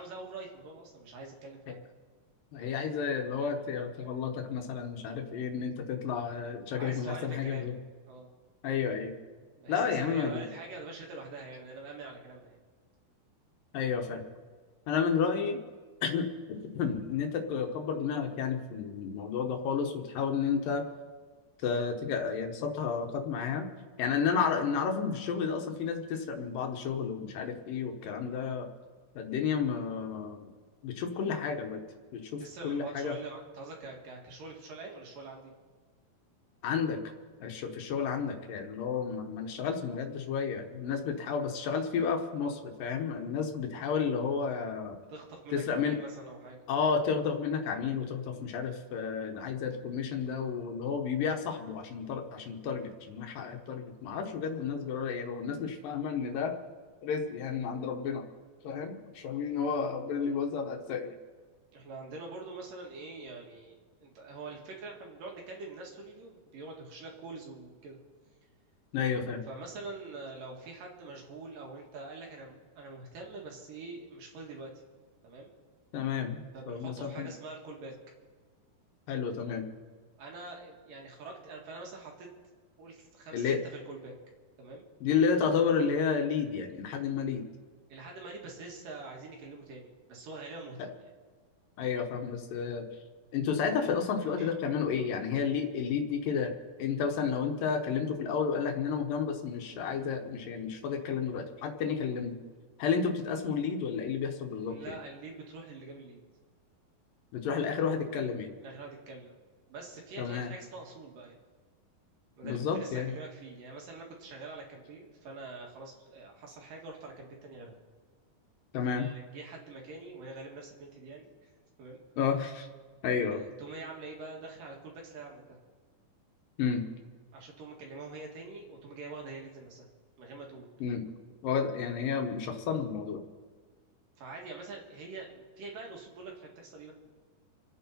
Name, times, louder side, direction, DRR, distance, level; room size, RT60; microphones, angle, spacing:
voice 1, 0.0-1.8 6.8-7.8 8.1-8.3 9.6-12.6 32.4-35.5 45.1-46.6 61.7-68.0 69.4-74.7 75.2-75.5 76.5-77.9 80.2-82.3 82.8-84.1 84.6-84.8 87.9-91.1 94.2-94.5 104.7-106.2 108.6-109.4 109.7-111.4 112.4-117.8 118.9-121.5 121.8-122.0 123.3-125.4 127.3-129.9 130.2-130.7 134.2-136.9, right 3 dB, 65° right, 0 dB, 3.6 m, -45 dB
voice 2, 2.5-7.7 8.6-9.2 9.7-10.5 13.7-14.2 14.9-15.6 16.0-20.8 21.6-23.7 24.0-28.7 29.2-30.5 30.8-31.8 32.1-33.2 36.6-37.0 37.4-45.0 45.5-46.0 46.7-56.5 57.0-58.2 58.6-61.2 68.9-69.4 75.9-76.4 76.7-77.3 79.1-79.7 83.3-83.6 85.0-87.4 91.8-92.9 93.3-96.5 96.8-102.4 102.8-105.0 107.3-108.5 110.2-110.5 112.4-113.1 118.7-119.1 122.2-122.7 123.0-123.4 126.6-126.9 130.8-131.1 131.4-133.2, left 6 dB, 75° left, 4 dB, 2.8 m, -31 dB
28.0 x 9.4 x 4.4 m, 1.5 s
omnidirectional pair, 4.2 m